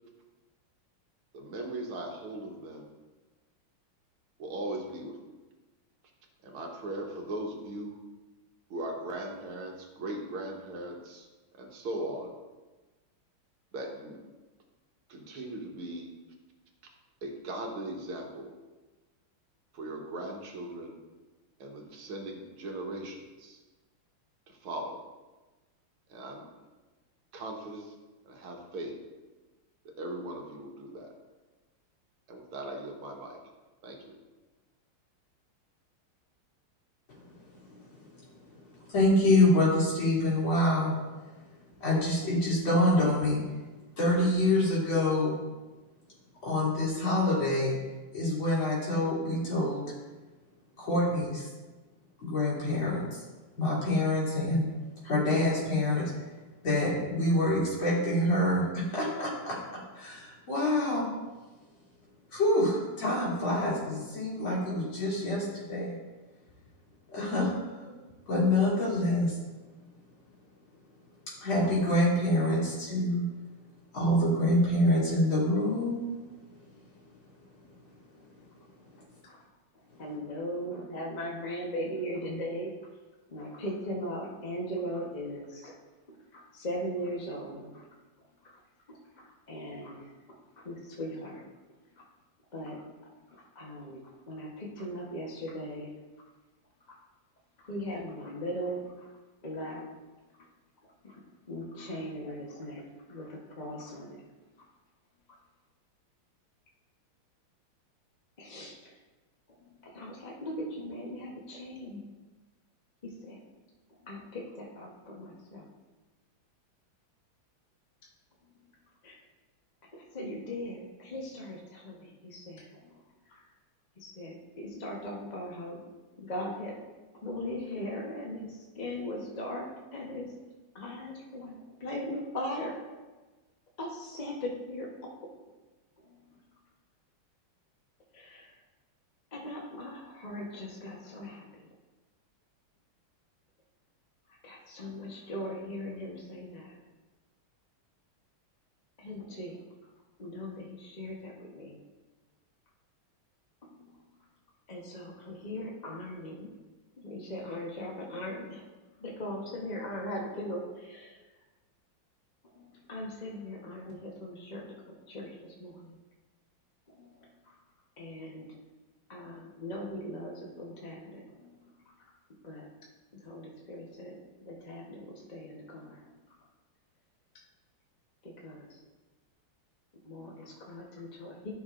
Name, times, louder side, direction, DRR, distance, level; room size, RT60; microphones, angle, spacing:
voice 1, 1.3-2.9 4.4-5.2 6.4-8.0 8.7-11.3 11.6-12.4 13.7-14.3 15.1-16.1 17.2-18.5 19.7-21.0 21.6-23.6 24.5-25.0 26.1-26.5 27.3-27.9 28.3-29.0 29.9-31.1 32.3-33.4 33.8-34.2, right 1 dB, 80° right, 1 dB, 2.1 m, -39 dB
voice 2, 37.1-38.1 38.4-41.0 41.8-43.4 44.0-45.4 46.4-47.7 48.1-49.8 50.8-51.5 52.2-53.2 53.6-54.7 55.0-56.1 56.6-61.1 62.3-66.0 67.1-67.5 68.3-69.4 71.3-73.2 73.9-76.0, left 1 dB, 65° left, -7 dB, 3.6 m, -26 dB
voice 3, 80.0-82.7 83.3-85.7 86.1-87.8 88.4-88.5 88.9-91.4 92.0-92.1 92.5-92.8 93.3-95.9 96.9-97.0 97.6-99.1 99.4-99.9 100.8-102.8 103.1-104.2 104.6-104.7 108.4-108.9 109.6-112.0 113.0-113.4 114.0-115.7 118.6-118.7 119.0-119.2 119.9-123.0 123.3-123.5 124.0-125.8 126.2-126.8 127.1-129.7 129.9-130.3 130.7-132.7 133.8-135.3 136.0-136.4 138.1-138.6 139.3-141.5 144.3-146.8 149.0-149.6 150.2-151.8 153.6-154.0 154.7-156.5 157.0-158.7 159.0-161.2 162.5-164.6 165.1-166.0 166.9-167.6 168.0-168.5 169.1-171.7 172.4-172.7 173.1-176.1 178.2-178.8 180.0-181.5, equal, 35° left, -2 dB, 0.7 m, -39 dB
13.5 x 5.8 x 2.5 m, 1.2 s
omnidirectional pair, 2.3 m